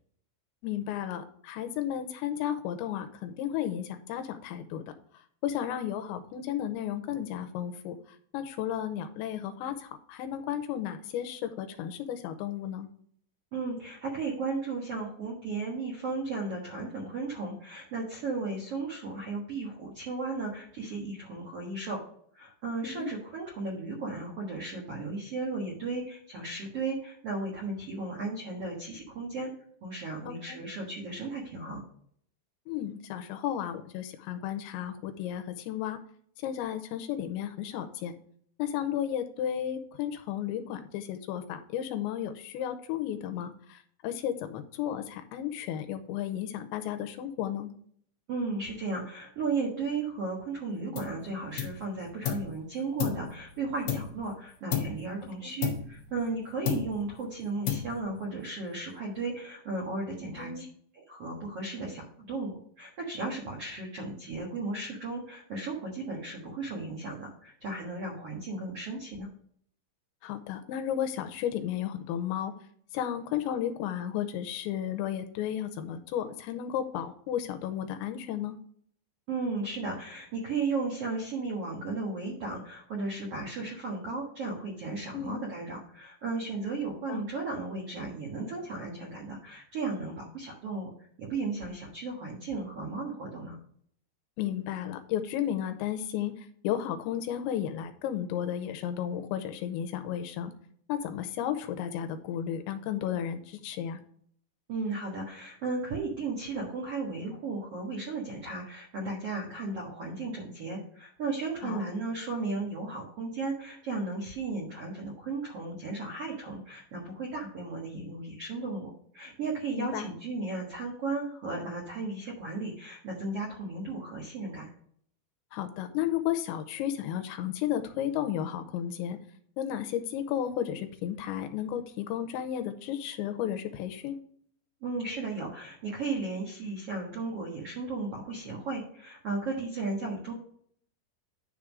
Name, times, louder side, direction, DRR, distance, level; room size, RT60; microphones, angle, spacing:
voice 1, 0.6-4.9 5.1-8.0 8.3-12.9 22.8-23.1 30.3-30.6 32.7-36.0 36.4-38.1 38.6-47.7 55.4-55.5 60.4-60.6 70.2-72.5 72.9-78.6 85.1-85.4 87.1-87.3 94.4-100.5 100.9-104.0 111.6-111.8 119.7-120.1 125.5-129.2 129.6-134.2, left 10 dB, 85° left, 9 dB, 2.8 m, -33 dB
voice 2, 13.5-22.0 22.3-29.5 29.8-31.8 48.3-60.7 61.1-62.5 62.8-69.3 79.3-90.9 91.2-93.6 104.7-124.7 134.8-140.3, right 3 dB, 75° right, -2 dB, 1.3 m, -35 dB
sound 1, 51.0-51.2 51.6-52.6 53.0-54.3 54.7-55.1 55.6-56.4 56.7-57.2 57.7-58.2, left 8 dB, 60° left, 2.8 m, -33 dB
9.9 x 3.7 x 6.1 m, 0.62 s
omnidirectional pair, 5.3 m